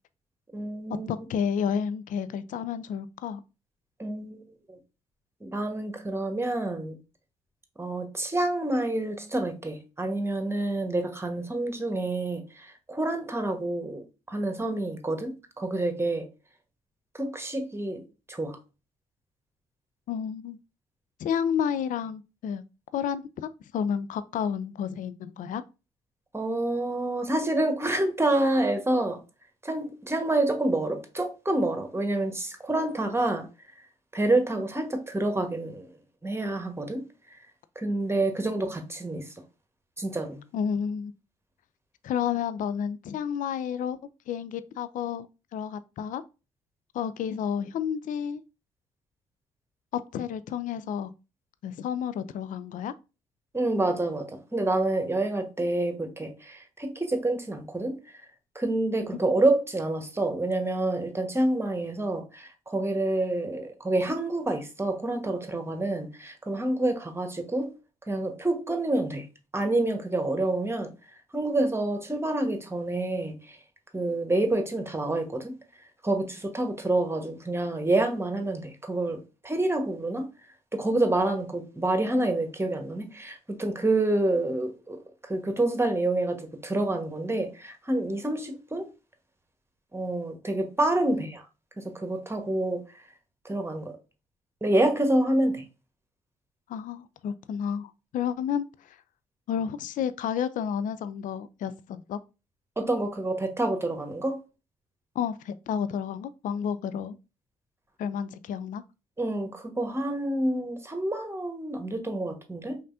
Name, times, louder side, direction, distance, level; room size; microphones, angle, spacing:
voice 1, 0.5-1.1 4.0-4.4 4.7-4.8 5.4-6.9 7.8-16.3 17.1-18.0 18.3-18.6 26.3-29.2 29.6-33.5 34.1-35.9 36.2-37.0 37.7-39.3 40.0-40.4 53.5-58.2 58.5-67.7 68.1-69.3 69.5-70.9 71.3-73.6 73.9-75.5 76.0-80.3 80.7-88.9 89.9-91.4 91.8-92.9 93.4-94.0 94.6-95.6 102.8-104.4 109.2-112.8, right 2 dB, 15° right, 1.3 m, -28 dB
voice 2, 1.1-3.4 20.1-20.6 21.2-22.6 22.9-25.6 40.5-41.1 42.0-44.0 44.3-46.2 46.9-48.4 49.9-51.1 51.6-52.9 91.1-91.2 96.7-99.0 99.5-102.2 105.2-107.2 108.0-108.8, left 8 dB, 50° left, 0.4 m, -31 dB
5.3 x 3.6 x 2.6 m
figure-of-eight pair, 40°, 17 cm